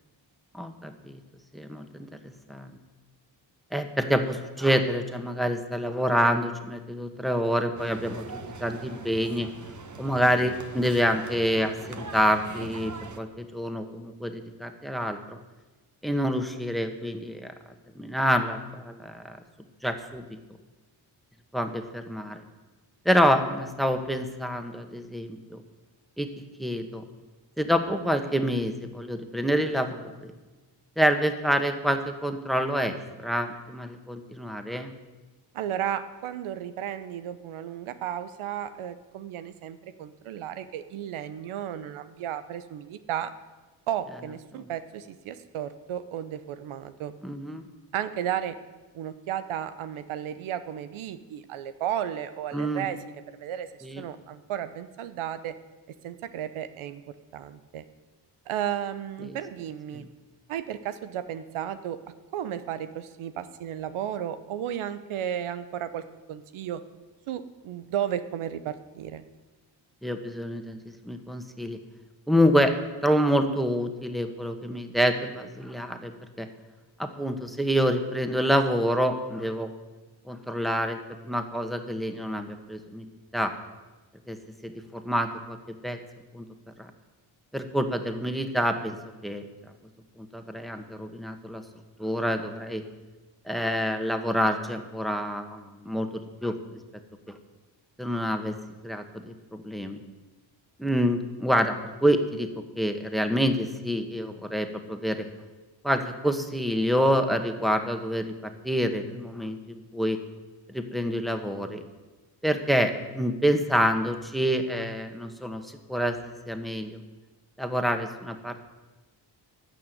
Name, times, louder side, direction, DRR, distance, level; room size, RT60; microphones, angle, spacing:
voice 1, 0.5-1.2 1.5-2.7 3.7-8.3 8.6-9.5 10.0-15.4 16.0-17.5 18.0-19.4 19.8-20.4 21.5-22.4 23.1-25.6 26.2-26.3 26.6-27.0 27.6-30.3 31.0-34.9 44.6-44.7 47.2-47.6 52.5-52.9 53.8-54.0 59.2-59.3 59.9-60.0 70.0-70.8 71.0-71.8 72.3-72.7 73.0-76.1 76.4-76.5 77.0-79.7 80.3-81.0 81.2-83.5 84.3-84.4 84.6-85.6 85.8-86.0 86.3-86.4 86.8-86.9 87.5-89.0 89.2-89.5 90.2-91.6 92.0-92.8 93.5-96.1 96.4-96.5 97.3-97.4 98.0-98.5 98.8-100.0 100.8-101.8 102.0-102.5 102.8-105.3 105.8-110.2 110.7-111.8 112.4-115.6 115.9-116.2 116.5-117.0 117.6-118.6, equal, ahead, 6 dB, 1.6 m, -27 dB
sound 1, 7.8-13.2, right 4 dB, 35° right, 1.3 m, -41 dB
voice 2, 35.5-43.3 43.9-47.1 47.9-48.6 48.9-53.0 53.4-53.7 54.0-55.5 56.0-57.0 57.3-57.8 58.5-60.0 60.5-62.0 62.3-66.0 66.3-66.8 67.3-69.2, right 10 dB, 85° right, 12 dB, 0.8 m, -33 dB
13.5 x 6.3 x 9.3 m, 1.2 s
supercardioid pair, 55°, 48 cm